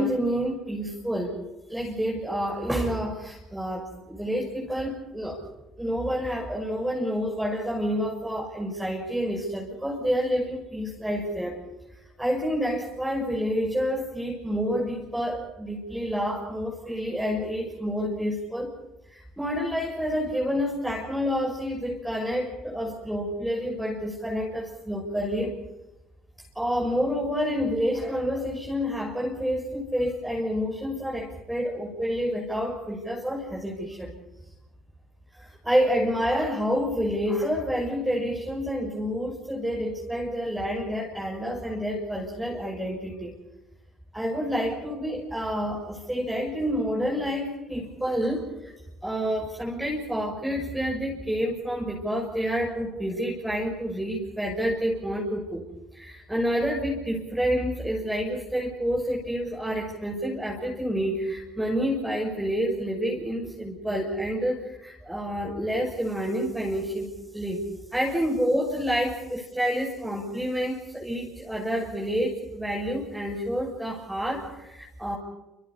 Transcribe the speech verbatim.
remain peaceful. Like they uh, in uh, uh, village people, no, no one have no one knows what is the meaning of uh, anxiety and stress because they are living peace life there. I think that's why villagers sleep more deeper, deeply laugh more freely, and age more graceful. Modern life has given us technology which connect us globally but disconnect us locally. Uh, moreover, in village conversation happen face to face and emotions are expressed openly without filters or hesitation. I admire how villagers value traditions and roots. They respect their land, their elders, and their cultural identity. I would like to be uh, say that in modern life, people uh, sometimes forget where they came from because they are too busy trying to reach whether they want to go. Another big difference is lifestyle. Core cities are expensive, everything need money, while village living in simple and uh, less demanding financially. I think both lifestyles complements each other. Village value ensure the heart. Uh,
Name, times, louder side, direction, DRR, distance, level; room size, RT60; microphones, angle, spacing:
voice 1, 0.0-1.4 1.7-5.4 5.8-11.6 12.2-18.7 19.1-25.6 26.5-34.1 35.4-43.3 44.1-48.7 49.0-55.6 55.9-67.6 67.9-75.2, equal, 5° right, -2 dB, 6.6 m, -28 dB
28.5 x 27.5 x 4.2 m, 0.98 s
supercardioid pair, 80°, 0 cm